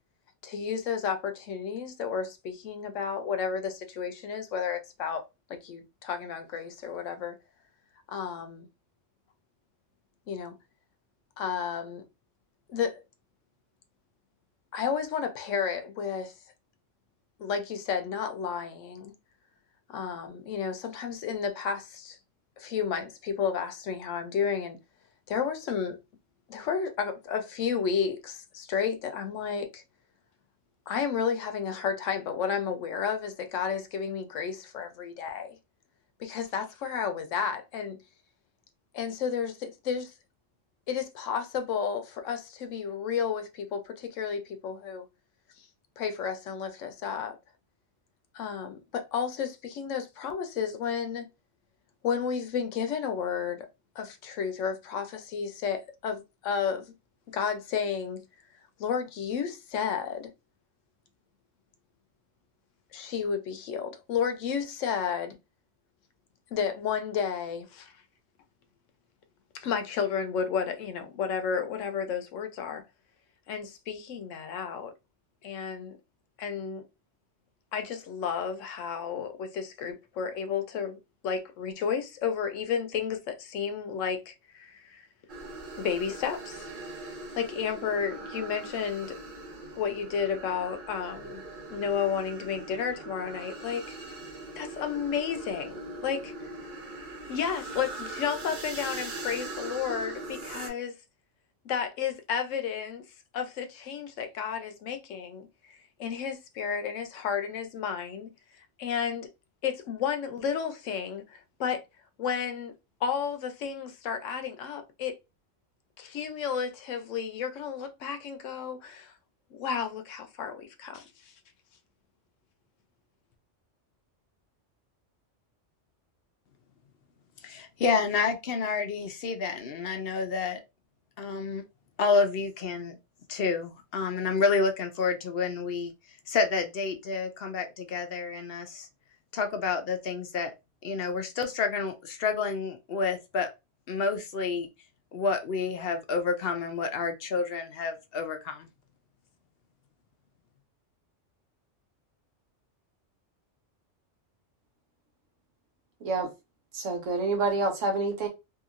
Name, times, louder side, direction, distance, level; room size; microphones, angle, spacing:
voice 1, 0.4-5.2 5.5-7.3 8.1-8.7 10.3-10.5 11.4-12.0 12.7-13.0 14.7-16.3 17.4-19.1 19.9-22.2 22.6-24.8 25.3-26.0 26.5-29.8 30.9-35.6 36.2-38.0 38.9-40.1 40.9-45.0 46.0-47.4 48.3-51.3 52.0-53.7 54.0-56.9 57.3-58.2 58.8-60.3 62.9-65.4 66.5-67.9 69.6-72.8 73.5-74.9 75.4-76.0 76.4-76.8 77.7-81.0 81.2-85.0 85.8-86.7 87.3-89.1 89.8-91.4 91.7-93.9 94.6-96.3 97.3-100.9 101.6-103.0 103.3-105.5 106.0-108.3 108.8-109.3 109.6-111.8 112.2-112.7 113.0-115.2 116.0-119.1 119.5-121.3, left 7 dB, 80° left, 1.0 m, -32 dB
sound 1, 85.3-100.7, right 2 dB, 50° right, 0.8 m, -41 dB
voice 2, 127.4-130.6 131.2-131.6 132.0-133.0 133.3-135.9 136.3-138.9 139.3-140.5 140.8-143.5 143.9-144.7 145.1-148.7, left 4 dB, 60° left, 0.7 m, -29 dB
voice 3, 156.7-158.3, right 3 dB, 85° right, 1.2 m, -27 dB
2.8 x 2.7 x 2.4 m
omnidirectional pair, 1.3 m